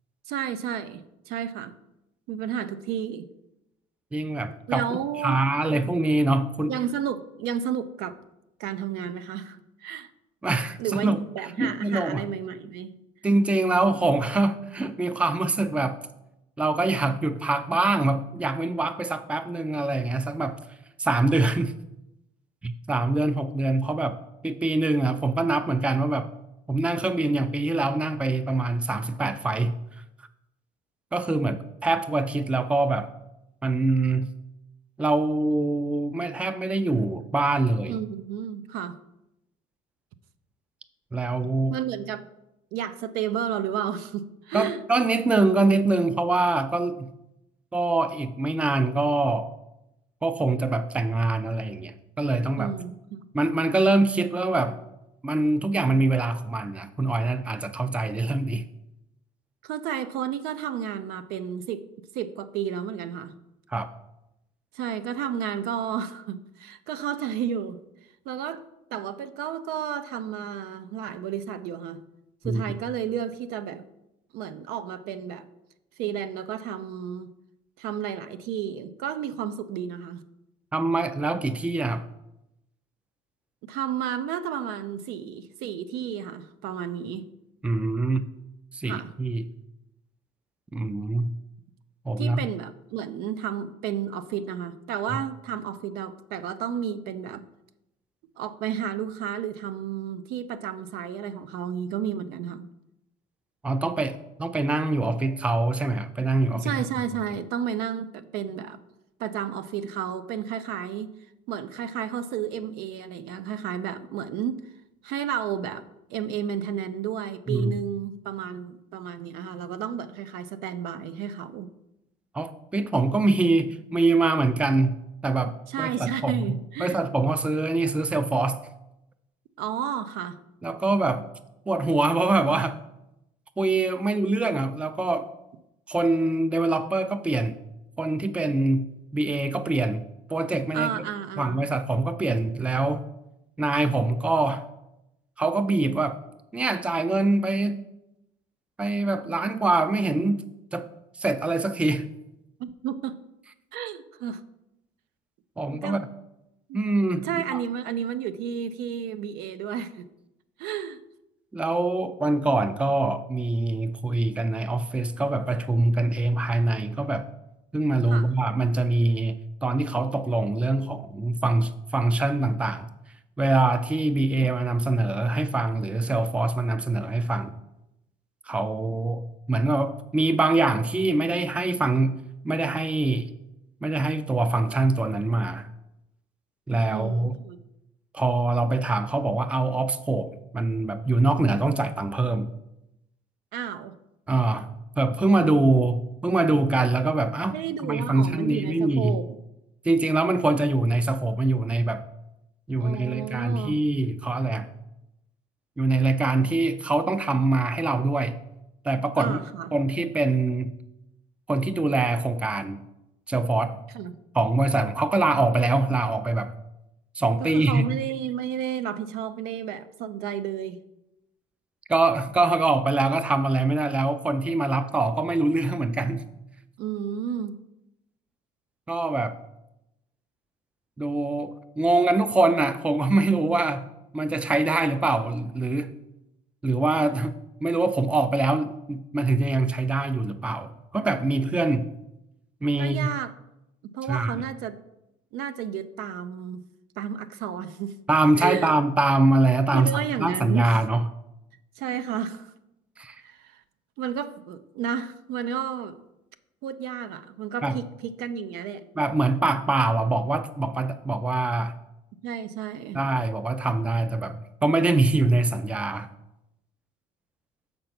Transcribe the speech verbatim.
ใช่ใช่ใช่ค่ะมีปัญหาทุกที่ยิ่งแบบกับแล้วลูกค้าอะไรพวกนี้เนาะคุณ ยังสนุกยังสนุกกับการทำงานไหมคะหรื อว่าสนุกแบบหาสนุกหาอะไรใหม่ๆไหมจริงๆแล้วผมก็มีความรู้สึกแบบเราก็อยากหยุดพักบ้างแบบอยากเว้นวรรคไปสักแป๊บหนึ่งอะไรอย่างเงี้ยสักแบบสามเดือนสามเดือนหกเดือนเพราะแบบปีปีหนึ่งอ่ะผมก็นับเหมือนกันว่าแบบผมนั่งเครื่องบินอย่างปีที่แล้วนั่งไปประมาณสามสิบแปดไฟล์ ก็คือเหมือนแทบทุกอาทิตย์แล้วก็แบบมันเราไม่แทบไม่ได้อยู่บ้านเลยอืมค่ะแล้วมันเหมือนกับอยากสเตเบิลเราหรือเปล่า ก็ก็นิดนึงก็นิดนึงเพราะว่าก็ก็อีกไม่นานก็ก็คงจะแบบแต่งงานอะไรอย่างเงี้ยก็เลยต้องแบบอืมมันมันก็เริ่มคิดว่าแบบมันทุกอย่างมันมีเวลาของมันนะคุณออยน่าอาจจะเข้าใจในเรื่องนี้เข้าใจเพราะนี่ก็ทำงานมาเป็นสิบสิบกว่าปีแล้วเหมือนกันค่ะ ครับใช่ก็ทำงานก็ก็เข้าใจอยู่แล้วก็แต่ว่าเป็นก็ก็ทำมาหลายบริษัทอยู่ค่ะสุดท้ายก็เลยเลือกที่จะแบบเหมือนออกมาเป็นแบบฟรีแลนซ์แล้วก็ทำทำหลายๆที่ก็มีความสุขดีนะคะทำมาแล้วกี่ที่อะครับทำมาน่าจะประมาณสี่สี่ที่ค่ะประมาณนี้อืมสี่ค่ะที่อืมผมนะที่เป็นแบบเหมือนทำเป็นออฟฟิศนะคะแต่ว่าทำออฟฟิศเราแต่ก็ต้องมีเป็นแบบออกไปหาลูกค้าหรือทำที่ประจำไซต์อะไรของเขาอย่างนี้ก็มีเหมือนกันค่ะอ๋อต้องไปต้องไปนั่งอยู่ออฟฟิศเขาใช่ไหมครับไปนั่งอยู่ออฟฟิใช่ศ ใช่ใช่ต้องไปนั่งเป็นแบบประจำออฟฟิศเขาเป็นคล้ายๆเหมือนคล้ายๆเขาซื้อ เอ็ม เอ อมเออะไรอย่างเงี้ยคล้ายๆแบบเหมือนให้เราแบบ เอ็ม เอ maintenance ด้วยปีหนึ่งประมาณประมาณเนี้ยค่ะเราก็ต้องเหมือนคล้ายๆสแตนบายให้เขาออฟฟิศผมก็มีมีมาเหมือนกันแต่แบบบใช่ใช่ริษัทผมบริษัทผมเขาซื้อนี่ซื้อเซลฟอร์สอ๋อค่ะ แล้วก็แบบปวดหัวเพราะแบบว่าคุยไม่รู้เรื่องอ่ะแล้วก็คน developer ก็เปลี่ยนคนที่เป็น บี เอ ก็เปลี่ยนโปรเจกต์ อ่า manager อ่าอ่าฝั่งบริษัทผมก็เปลี่ยนแล้วนายผมก็เขาก็บีบแบบเนี่ยจ่ายเงินไปไปแบบล้านกว่าไม่เห็นจะเสร็จอะไรสักที ผมก็ก็แบบอืมใช่อันนี้มันอันนี้มันอยู่ที่ที่ บี เอ ด้วย แล้ววันก่อนก็มีคุยกันในออฟฟิศก็แบบประชุมกันเองภายในก็แบบเพิ่งมารู้ว่าค่ะมันจะมีตอนที่เขาตกลงเรื่องของฟังฟังก์ชันต่างๆเวลาที่ บี เอ มานำเสนอให้ฟังหรือ Salesforce มานำเสนอให้ฟังเขาเหมือนกับมีบางอย่างที่ไม่ได้ให้ฟังไม่ได้ให้ไม่ได้ให้ตัวฟังก์ชันตัวนั้นมาแล้วอืมพอเราไปถามเขาบอกว่า out of scope มันแบบอยู่นอกเหนือต้องจ่ายตังค์เพิ่มอ้าวอ่าแบบเพิ่งมาดูเพิ่งมาดูกันแล้วก็แบบเอ้าไม่ได้ดูทำไมว่าอ๋อฟังก์ชันมันอยู่ในนี้ไม่มีสโคปจริงๆแล้วมันควรจะอยู่ในสโคปมันอยู่ในแบบอยู่อ๋ในรายการอที่เขาอะไรอะอยู่ในรายการที่เขาต้องทำมาให้เราด้วยแต่ปรากฏอ่าว่าค่ะคนที่เป็นคนที่ดูแลโครงการเซลฟอร์ขค่ะองบริษัทเขาก็ลาออกไปแล้วลาออกไปแบบสองปี ก็คือเขาไม่ได้ไม่ได้รับผิดชอบไม่ได้แบบสนใจเลยก็ก็ก็ออกไปแล้วก็ทำอะไรไม่ได้แล้วคนที่มารับต่อก็ไม่รู้เรื่องเหมือนกัน อืม ก็แบบดูงงกันทุกคนอ่ะผมก็ไม่รู้ว่ามันจะใช้ได้หรือเปล่าหรือหรือว่าไม่รู้ว่าผมออกไปแล้วมันถึงจะยังใช้ได้อยู่หรือเปล่าก็แบบมีเพื่อนมีก็ยากเพราะใช่ว่าเขาน่าจะน่าจะยึดตามตามอักษร ตามใช่ตามตามอะไรนะ ตามคิดว่าอย่างนั้น ตามสัญญาเนาะ ใช่ค่ะมันก็นะมันก็พูดยากอ่ะมันก็แบบพลิกพลิกกันอย่างเงี้ยแหละแบบเหมือนปากเปล่าอ่ะบอกว่าบอกว่าบอกว่าใช่ใช่ได้บอกว่าทำได้แต่แบบก็ไม่ได้มีอยู่ในสัญญา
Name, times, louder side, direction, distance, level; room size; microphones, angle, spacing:
voice 1, 0.3-1.8 2.3-3.3 4.7-5.4 6.7-8.2 8.6-10.1 10.8-13.0 37.9-39.0 41.7-42.3 42.7-44.8 52.6-53.3 59.6-61.8 62.1-63.3 64.7-67.8 68.3-72.0 72.4-73.8 74.3-75.5 76.0-77.3 77.8-80.2 83.6-87.2 88.9-89.1 92.2-97.4 98.4-102.7 106.6-108.8 109.2-111.1 111.5-114.6 115.0-115.8 116.1-121.7 125.7-127.0 129.6-130.4 140.7-141.6 152.6-153.2 153.7-154.4 155.7-156.0 156.7-156.8 157.2-160.1 160.6-161.0 168.1-168.3 186.9-187.6 193.5-193.9 197.5-199.3 202.8-203.8 209.2-209.7 213.9-214.1 217.4-220.8 226.8-227.5 242.8-243.3 243.8-244.8 245.3-246.6 247.0-247.9 248.4-248.7 249.7-250.8 251.8-252.5 253.2-253.6 254.0-256.0 256.6-258.8 262.2-263.0, right 9 dB, 90° right, 0.5 m, -32 dB
voice 2, 4.1-4.8 5.2-6.7 10.4-11.2 11.6-12.2 13.2-16.0 16.6-20.6 21.0-21.7 22.6-26.3 26.7-29.7 31.1-33.1 33.6-34.3 35.0-38.0 41.1-41.8 44.5-47.1 47.7-49.5 50.2-52.7 53.3-54.8 55.2-58.6 63.7-63.9 72.4-72.7 80.7-82.0 87.6-88.3 88.7-89.4 90.7-91.3 92.1-92.5 95.1-95.2 103.6-106.7 117.5-117.8 122.3-126.4 126.8-128.6 130.6-131.2 131.7-132.8 133.6-135.3 135.9-137.6 138.0-140.9 141.4-143.0 143.6-144.6 145.4-146.2 146.5-147.8 148.8-150.5 150.7-150.9 151.2-152.0 155.6-156.1 156.7-157.6 161.5-167.3 167.7-172.9 173.4-177.6 178.5-179.2 179.5-182.2 182.4-183.3 183.8-185.7 186.7-187.4 188.1-192.5 194.3-194.7 195.0-199.2 199.8-202.0 202.7-204.7 205.8-208.4 208.8-209.4 209.7-210.7 211.5-212.8 213.3-213.8 214.3-216.5 217.2-218.0 221.9-226.3 228.9-229.4 231.0-233.8 234.1-235.9 236.6-241.9 242.6-243.1 244.1-244.4 248.1-251.0 253.0-253.2 257.6-257.8 259.0-261.7 262.9-266.1, right 2 dB, 10° right, 0.3 m, -24 dB
6.8 x 5.2 x 5.8 m
cardioid pair, 160°, 15 cm